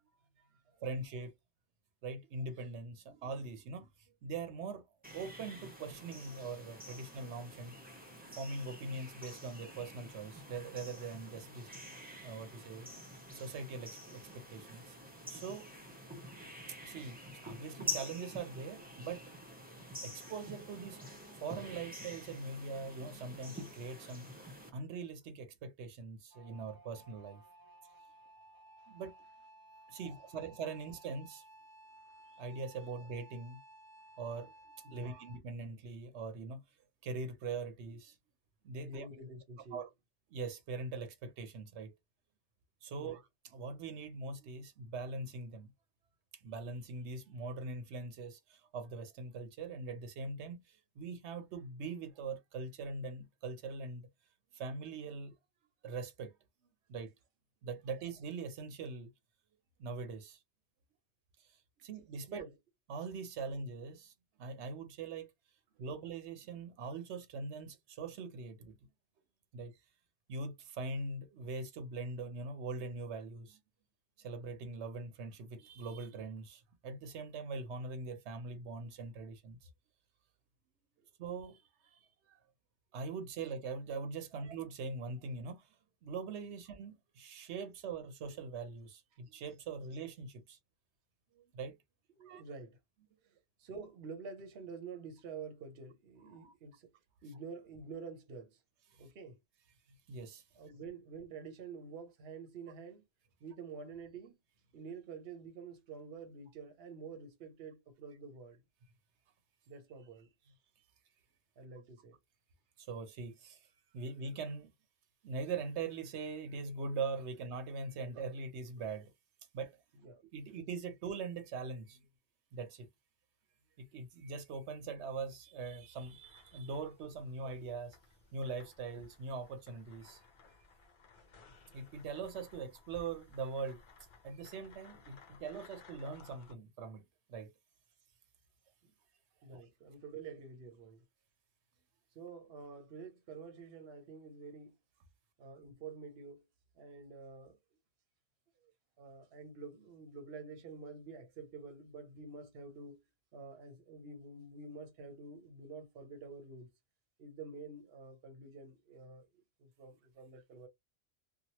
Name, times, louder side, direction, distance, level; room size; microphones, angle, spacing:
voice 1, 0.8-1.3 2.0-4.8 5.1-7.8 8.4-11.7 12.2-12.9 13.3-15.0 15.3-15.7 16.4-16.5 16.8-17.2 17.4-19.2 20.0-21.0 21.3-24.3 24.7-27.4 28.9-29.1 29.9-31.4 32.4-33.6 34.2-34.5 34.9-36.6 37.0-38.2 38.6-39.1 39.7-39.9 40.3-41.9 42.8-45.7 46.3-54.1 54.5-55.3 55.8-56.3 56.9-57.1 57.6-59.1 59.8-60.4 61.4-61.5 61.8-62.4 62.9-64.1 64.4-65.3 65.8-68.8 69.5-69.8 70.3-73.6 74.2-79.7 81.2-82.4 82.9-85.7 86.0-90.6 91.3-91.8 92.2-92.4 96.3-96.5 100.1-100.4 112.8-113.7 113.9-114.7 115.2-119.1 119.5-119.7 120.3-122.0 122.5-122.9 123.8-128.0 128.3-130.2 131.7-133.8 134.2-137.0 137.3-137.5 139.5-139.6, right 4 dB, 90° right, 1.0 m, -42 dB
sound 1, 5.0-24.7, equal, 10° right, 1.0 m, -47 dB
sound 2, 26.3-35.4, right 1 dB, 30° right, 0.5 m, -58 dB
voice 2, 38.8-39.8 42.9-43.2 62.3-62.5 81.0-81.1 92.1-92.8 93.6-96.9 97.2-98.6 99.0-99.4 100.6-103.0 103.4-104.4 104.7-108.6 109.7-110.5 111.6-112.2 120.0-120.2 138.8-138.9 139.4-141.0 142.1-144.7 145.4-146.5 146.7-147.6 148.6-148.7 149.0-153.0 153.3-156.7 157.2-160.7, right 4 dB, 70° right, 0.9 m, -48 dB
sound 3, 126.0-136.5, left 4 dB, 55° left, 0.8 m, -61 dB
2.9 x 2.3 x 2.7 m
omnidirectional pair, 1.1 m